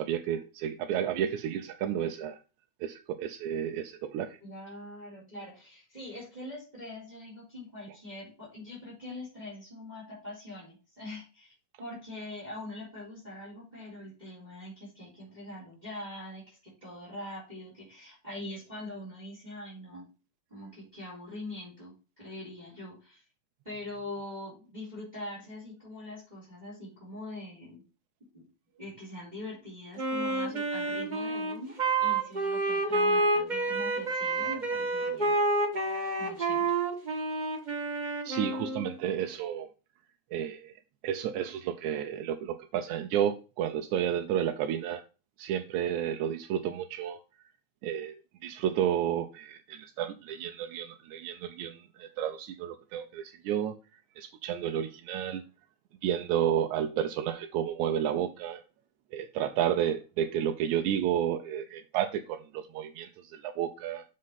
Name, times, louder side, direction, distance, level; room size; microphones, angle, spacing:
voice 1, 0.0-2.4 2.8-4.4 38.2-39.7 40.3-40.7 41.0-45.0 45.4-47.2 47.8-53.7 54.2-55.4 56.0-58.6 59.1-64.0, right 10 dB, 90° right, 2.0 m, -31 dB
voice 2, 4.4-11.5 11.8-20.1 20.5-23.3 23.6-27.8 28.3-28.5 28.8-35.4 36.2-36.7, left 1 dB, 15° right, 3.9 m, -43 dB
Wind instrument woodwind instrument, 30.0-39.0, right 2 dB, 40° right, 0.6 m, -29 dB
7.4 x 5.3 x 4.0 m
omnidirectional pair, 3.3 m